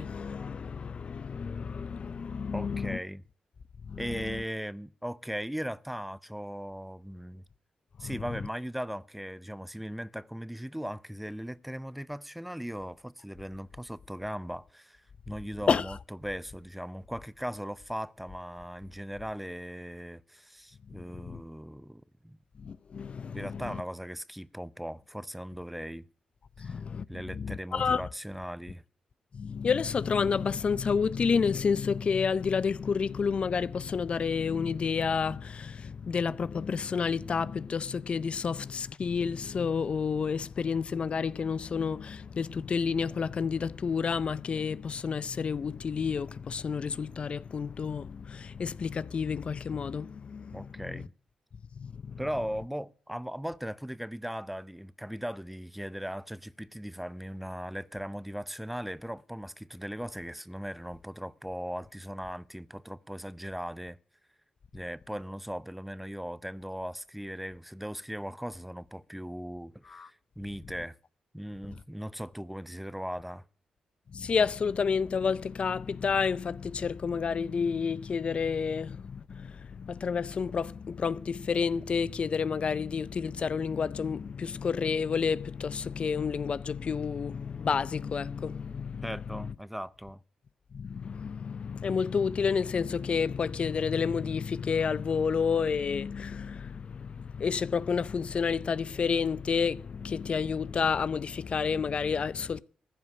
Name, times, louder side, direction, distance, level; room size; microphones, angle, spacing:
voice 1, 0.0-3.0 3.9-4.4 8.0-8.2 15.7-15.9 21.1-21.4 22.6-23.8 26.6-28.0 29.3-51.1 51.8-52.2 69.9-70.1 74.1-89.5 90.7-102.6, left 6 dB, 55° left, 0.5 m, -30 dB
voice 2, 2.5-3.2 4.0-7.4 8.0-22.4 23.3-26.0 26.6-26.8 27.1-28.8 50.5-51.1 52.2-64.0 64.7-71.0 71.3-73.4 89.0-90.2, equal, 5° right, 0.6 m, -38 dB
14.5 x 5.2 x 9.5 m
supercardioid pair, 50°, 2 cm